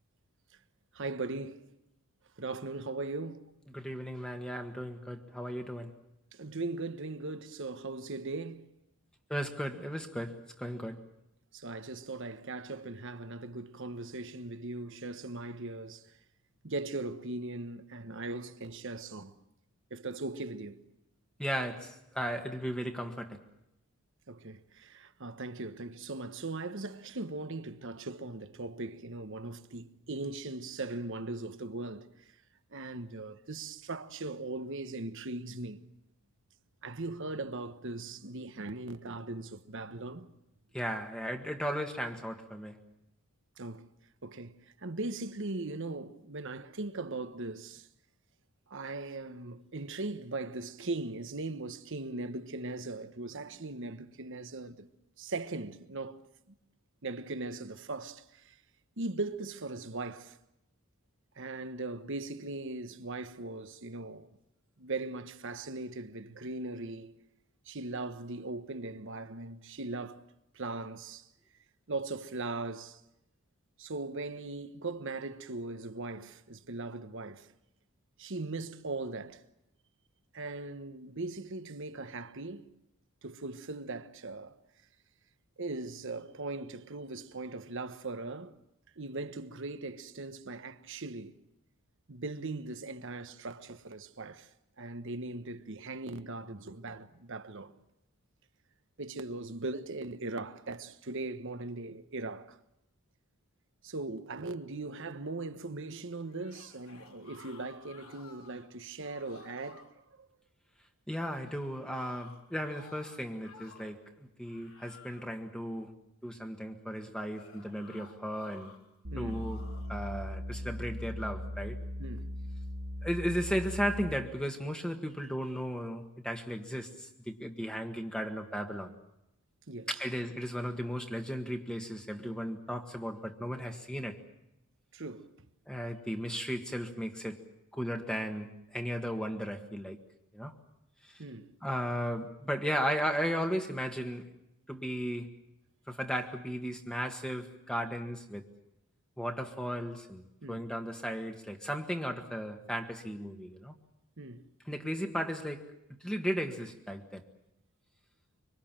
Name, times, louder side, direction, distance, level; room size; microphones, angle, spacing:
voice 1, 0.9-1.7 2.4-3.5 6.3-8.7 11.5-16.2 16.6-19.3 19.9-20.9 24.3-32.3 32.7-35.9 36.8-40.3 43.6-43.9 44.2-47.9 48.7-54.9 55.2-56.2 57.0-58.6 59.0-60.4 61.4-64.3 64.8-67.2 67.6-70.3 70.5-71.3 71.9-73.0 73.8-77.5 78.2-79.4 80.3-82.7 83.2-84.5 85.6-88.5 89.0-91.4 92.1-94.5 94.8-97.7 99.0-102.6 103.8-110.3 119.1-119.5 122.0-122.3 129.7-129.9 134.9-135.3 141.2-141.5 150.4-150.6 154.2-154.4, right 2 dB, 60° right, 1.3 m, -39 dB
voice 2, 3.7-5.9 9.3-11.1 21.4-23.4 40.7-42.8 111.1-118.7 119.2-119.6 119.9-121.8 123.0-128.9 129.9-134.2 135.7-137.4 137.7-140.0 140.3-140.5 141.0-141.2 141.6-144.3 144.7-145.3 145.9-148.5 149.2-153.7 154.7-155.7 156.0-157.2, equal, 5° left, 1.6 m, -35 dB
sound 1, 106.3-108.7 109.0-109.9 111.3-114.0 114.4-115.4 117.3-118.8 119.2-120.0, left 4 dB, 70° left, 3.8 m, -55 dB
sound 2, 119.0-124.3, left 1 dB, 90° right, 3.1 m, -39 dB
25.0 x 25.0 x 7.5 m
head